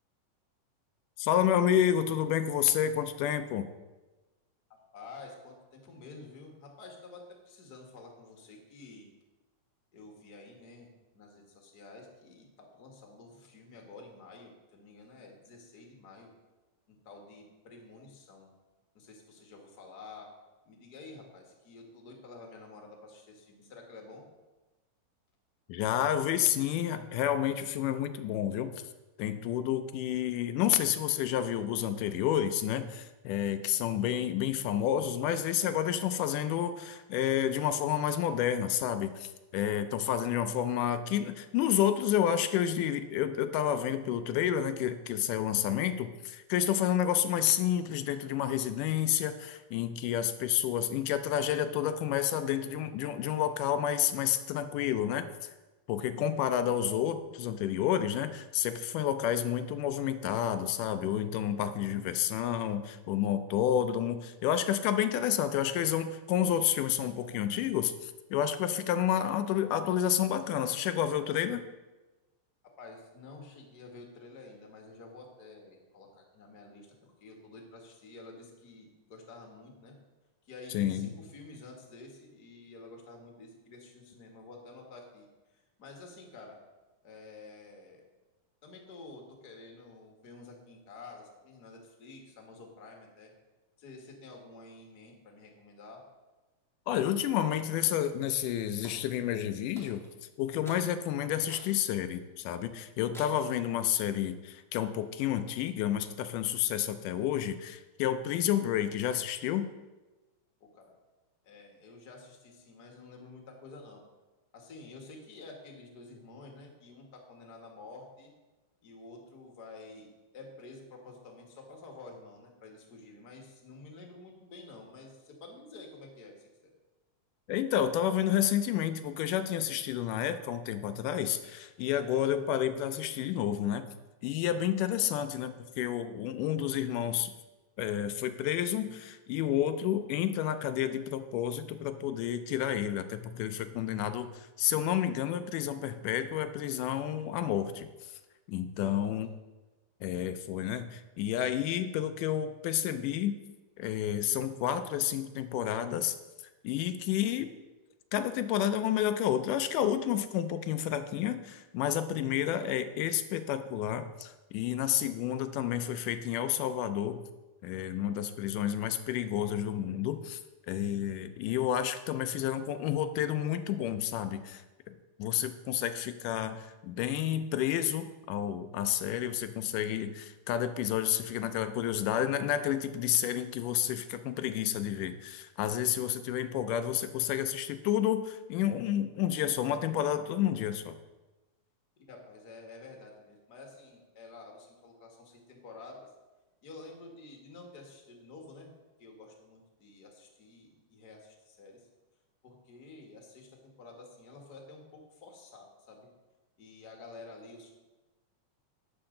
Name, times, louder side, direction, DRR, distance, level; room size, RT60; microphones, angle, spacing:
voice 1, 1.2-3.7 25.7-28.7 29.2-55.5 55.9-71.6 80.7-81.1 96.9-100.0 100.4-109.7 127.5-133.9 134.2-137.3 137.8-148.1 148.5-149.3 150.0-153.4 153.8-156.2 156.6-157.5 158.1-167.2 167.6-170.4 170.7-191.0, left 10 dB, 90° left, 10 dB, 2.2 m, -30 dB
voice 2, 4.7-9.1 9.9-10.9 11.1-16.3 16.9-18.5 18.9-20.3 20.7-24.2 72.6-80.0 80.4-85.3 85.5-86.6 87.0-88.0 88.6-93.3 93.8-96.0 110.6-111.0 111.4-114.0 114.5-118.3 118.8-126.7 148.8-149.1 192.0-196.1 196.6-198.7 199.0-201.9 202.4-203.5 203.8-204.8 205.1-206.1 206.6-207.7, left 3 dB, 40° left, 1 dB, 1.7 m, -50 dB
sound 1, 98.8-99.0 99.8-100.2 100.6-100.9 101.5-101.8 102.3-102.4 103.1-103.5, equal, ahead, 1.2 m, -49 dB
11.5 x 8.8 x 3.8 m, 1.1 s
omnidirectional pair, 3.6 m